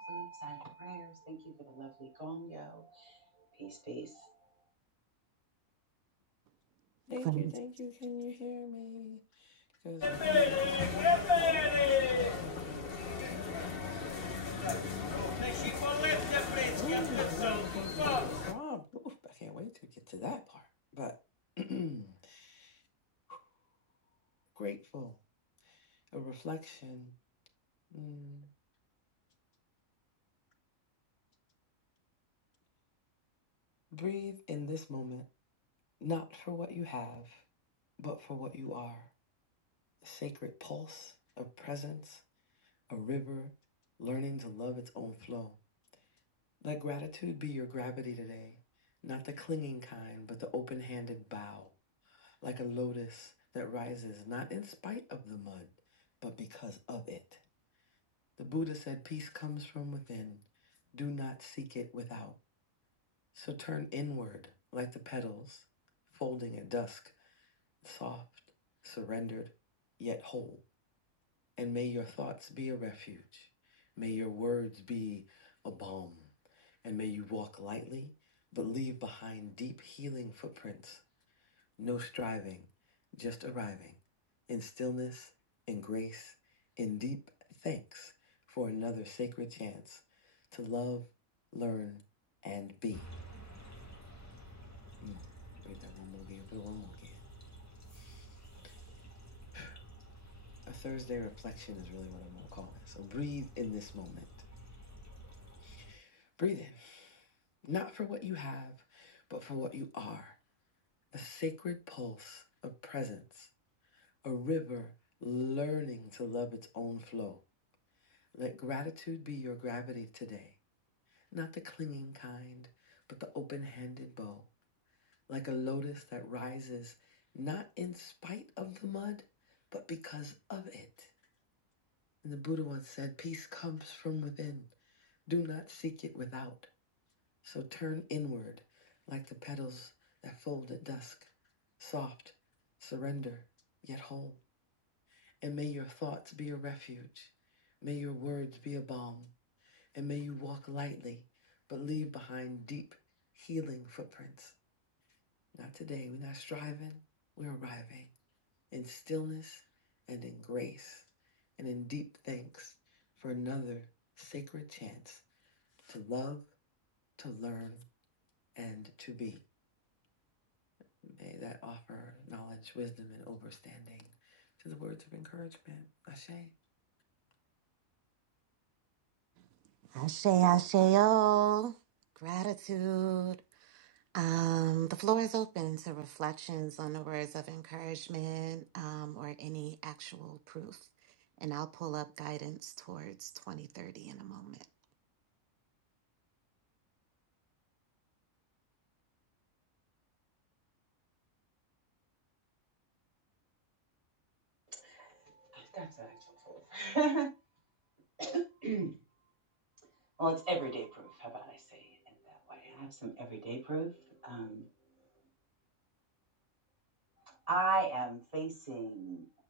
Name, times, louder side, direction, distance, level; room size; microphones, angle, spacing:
voice 1, 0.0-3.2 3.6-4.4 204.7-207.3 208.2-208.9 210.2-212.0 212.2-214.7 217.5-219.2, right 3 dB, 25° right, 3.7 m, -37 dB
voice 2, 7.1-11.2 11.6-11.9 12.1-13.0 13.3-14.4 14.7-20.7 20.9-21.1 21.6-22.8 23.3-23.4 24.6-25.2 25.6-25.9 26.1-27.1 27.9-28.5 33.9-35.2 36.0-37.4 38.0-39.1 40.0-42.2 42.9-43.5 44.0-45.6 46.6-48.6 49.0-51.7 52.1-55.7 56.2-57.4 58.4-60.4 60.9-62.3 63.3-65.6 66.1-67.5 67.8-68.2 68.8-69.5 70.0-70.6 71.6-78.1 78.5-81.0 81.8-82.7 83.1-83.9 84.5-85.3 85.7-86.3 86.8-87.2 87.6-91.1 91.5-92.0 92.4-93.1 95.0-95.3 95.6-97.2 97.9-98.3 98.6-98.8 99.5-99.8 100.7-104.2 105.6-107.3 107.6-110.3 111.1-113.5 113.9-114.9 115.2-117.4 118.1-120.5 121.3-124.4 125.3-129.2 129.7-131.1 132.2-134.7 135.0-136.5 137.4-139.9 140.2-141.3 141.8-142.2 142.8-143.4 143.8-144.4 145.1-147.3 147.8-149.3 149.6-152.8 153.3-154.5 155.5-157.0 157.4-158.1 158.7-159.6 160.1-161.0 161.6-162.7 163.2-163.9 164.2-165.2 165.8-166.4 167.2-167.8 168.6-169.4 171.0-176.5, left 3 dB, 65° left, 1.4 m, -41 dB
sound 1, 10.0-18.5, left 4 dB, 45° left, 1.2 m, -32 dB
sound 2, 92.9-105.9, right 1 dB, 10° left, 1.6 m, -52 dB
voice 3, 179.9-181.7 182.2-183.4 184.1-190.8 191.4-194.6, right 13 dB, 85° right, 1.0 m, -32 dB
9.0 x 7.6 x 2.3 m
omnidirectional pair, 1.4 m